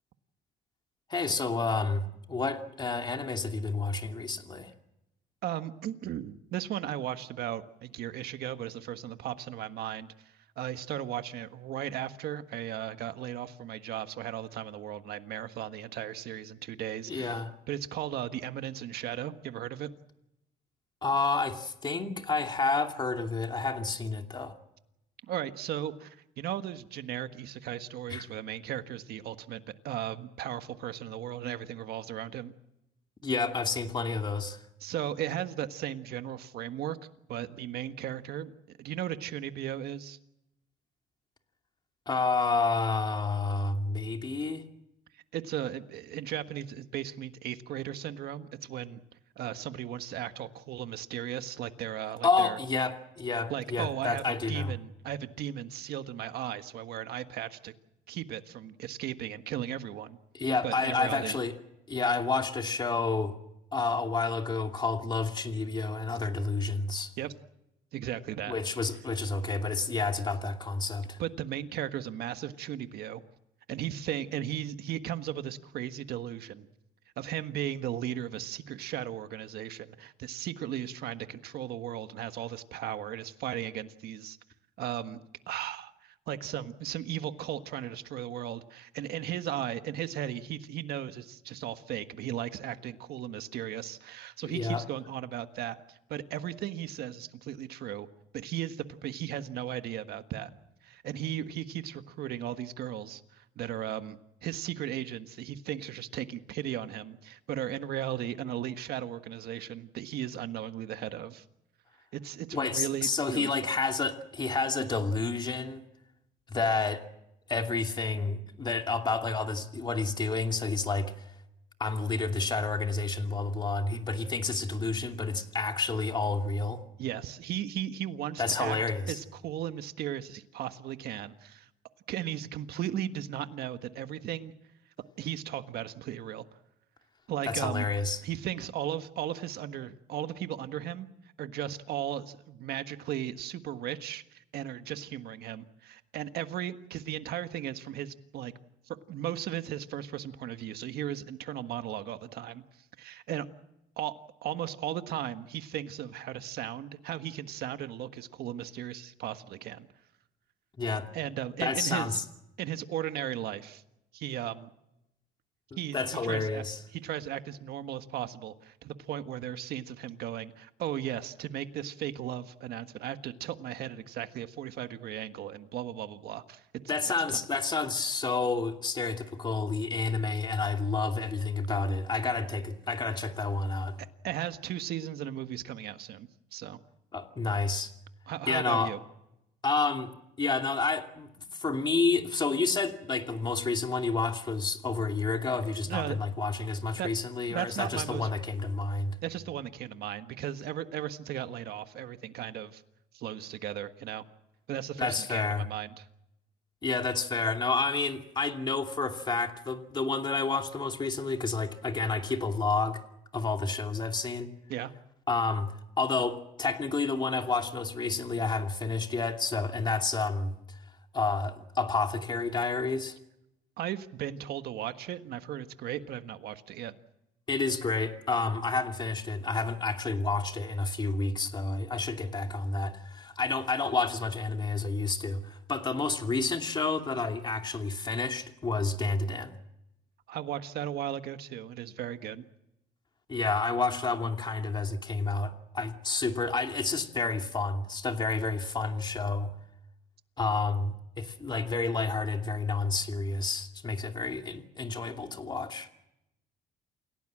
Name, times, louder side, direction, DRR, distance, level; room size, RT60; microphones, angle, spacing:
voice 1, 1.1-4.7 17.1-17.5 21.0-24.5 28.1-28.3 33.2-34.6 42.1-44.6 52.2-54.7 60.3-61.5 61.9-63.3 63.7-67.1 68.5-71.2 94.4-94.8 112.5-115.8 116.5-117.0 117.5-121.3 121.8-126.8 128.4-129.2 137.5-138.2 160.8-161.1 161.6-162.1 165.9-166.8 176.9-184.0 187.1-187.9 188.5-188.9 189.6-190.1 190.4-199.2 205.0-205.7 206.8-213.0 213.3-214.5 215.3-220.8 221.1-223.2 227.5-239.5 243.3-249.5 250.4-255.9, left 4 dB, 25° left, 5 dB, 2.7 m, -30 dB
voice 2, 5.4-10.1 10.6-17.4 17.7-19.9 25.2-32.5 34.8-37.0 37.3-38.5 38.8-40.2 45.3-49.0 49.4-52.6 53.5-57.7 58.1-60.2 60.6-61.4 67.2-67.3 67.9-68.5 71.2-73.2 73.7-76.7 77.2-84.4 84.8-85.2 85.5-98.1 98.3-100.5 100.8-111.4 112.1-113.7 127.0-128.8 129.1-131.7 132.1-134.5 135.2-136.4 137.3-137.9 138.2-141.1 141.4-148.5 148.9-152.6 153.0-153.4 154.0-154.1 154.4-159.9 161.1-162.2 162.6-163.8 164.1-164.7 165.8-166.6 166.9-177.1 184.2-186.8 188.3-189.0 195.8-196.2 197.0-197.1 197.5-198.3 199.2-202.8 203.1-204.2 204.7-206.1 214.7-214.9 223.8-226.9 240.3-242.4, right 11 dB, 70° right, 9 dB, 1.6 m, -36 dB
28.5 x 17.5 x 7.6 m, 0.84 s
cardioid pair, 110°, 17 cm